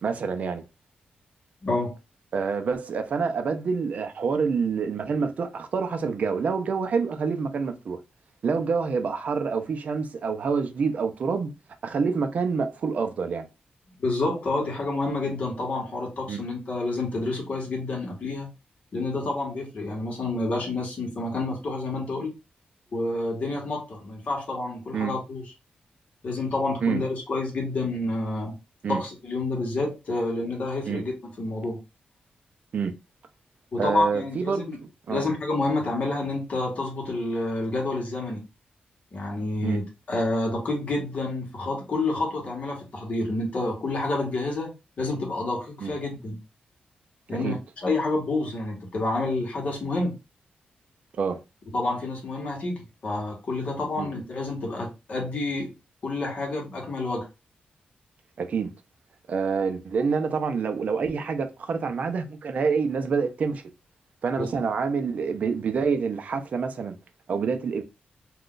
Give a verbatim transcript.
مثلا يعني. اه. آه بس فانا ابدل حوار ال- المكان مفتوح، اختاره حسب الجو. لو الجو حلو اخليه في مكان مفتوح، لو الجو هيبقى حر او في شمس او هواء شديد او تراب اخليه في مكان مقفول افضل يعني. بالظبط، اه دي حاجة مهمة جدا طبعا، حوار الطقس ان مم. انت لازم تدرسه كويس جدا قبليها، لان ده طبعا بيفرق. يعني مثلا ما يبقاش الناس في مكان مفتوح زي ما انت قلت والدنيا تمطر، ما ينفعش طبعا، كل حاجة مم. هتبوظ. لازم طبعا تكون مم. دارس كويس جدا آه، مم. الطقس في اليوم ده بالذات، آه، لان ده هيفرق مم. جدا في الموضوع. مم. وطبعا آه يعني في برضه. لازم اه. لازم حاجة مهمة تعملها، ان انت تظبط ال- الجدول الزمني. يعني مم. تبقى دقيق جدا في خط... كل خطوة تعملها في التحضير، ان انت كل حاجة بتجهزها لازم تبقى دقيق فيها مم. جدا، لان اكيد. مفيش اي حاجة تبوظ. يعني انت بتبقى عامل حدث مهم، اه. وطبعا في ناس مهمة هتيجي، فكل ده طبعا مم. انت لازم تبقى تأدي كل حاجة بأكمل وجه. اكيد. آه لان انا طبعا لو لو اي حاجه اتاخرت عن ميعادها ممكن الاقي الناس بدات تمشي. فانا مثلا لو بالظبط. عامل ب- بدايه الحفله مثلا او بدايه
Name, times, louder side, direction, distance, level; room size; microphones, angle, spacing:
voice 1, 0.0-0.6 2.3-8.0 8.4-11.5 11.8-13.5 16.3-16.4 24.9-25.1 26.8-27.0 28.8-29.0 30.9-31.0 32.7-32.9 33.8-35.2 39.6-39.8 45.8-45.9 47.4-47.6 51.2-51.4 54.0-54.1 58.4-58.7 59.3-63.6 64.2-67.0 67.3-67.8, right 5 dB, 50° right, 0.5 m, -27 dB
voice 2, 1.6-1.9 14.0-18.5 18.9-22.3 22.9-25.4 26.2-28.6 28.9-31.1 31.4-31.8 33.7-34.8 35.1-38.4 39.1-46.4 47.3-50.1 51.7-55.7 56.0-57.3 64.4-64.5, left 2 dB, 45° left, 1.1 m, -29 dB
2.5 x 2.3 x 3.7 m
wide cardioid pair, 175°, 3 cm